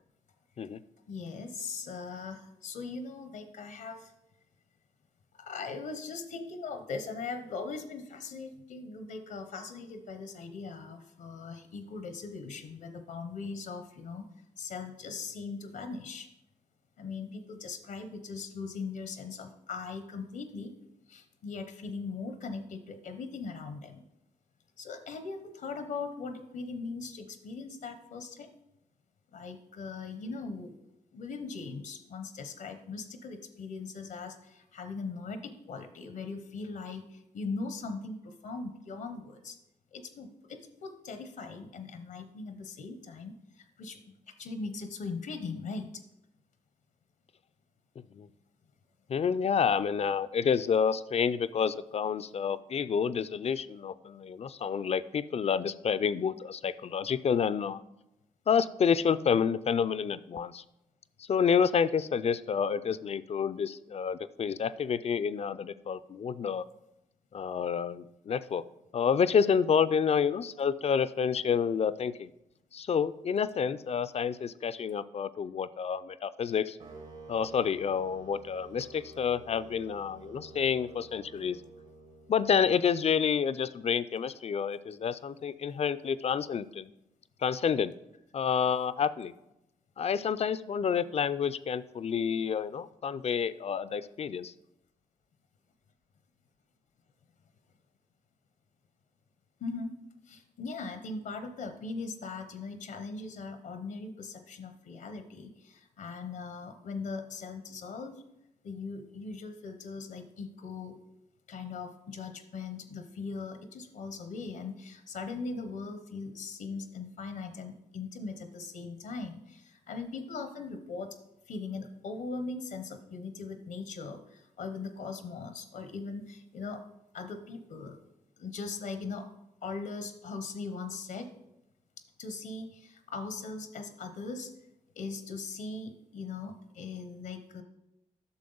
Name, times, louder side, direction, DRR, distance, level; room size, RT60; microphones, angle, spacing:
voice 1, 1.1-4.1 5.4-14.3 14.6-16.3 17.0-20.7 21.1-24.0 24.8-28.5 29.3-30.8 31.1-39.6 39.9-44.1 44.4-45.9 99.6-99.9 100.3-108.2 108.6-110.9 111.5-121.2 121.5-126.8 127.1-128.0 128.4-129.3 129.6-131.3 132.2-134.5 135.0-137.6, left 4 dB, 80° left, 9 dB, 0.8 m, -40 dB
voice 2, 49.1-57.8 58.5-60.6 61.2-66.6 67.3-68.6 68.9-72.3 72.7-76.8 77.3-81.6 82.3-86.9 87.4-87.9 88.3-89.3 90.0-94.5, left 7 dB, 50° left, 16 dB, 0.4 m, -29 dB
sound 1, 76.8-82.9, right 2 dB, 65° right, 2.6 m, -50 dB
9.6 x 6.2 x 3.9 m, 0.87 s
supercardioid pair, 55°, 14 cm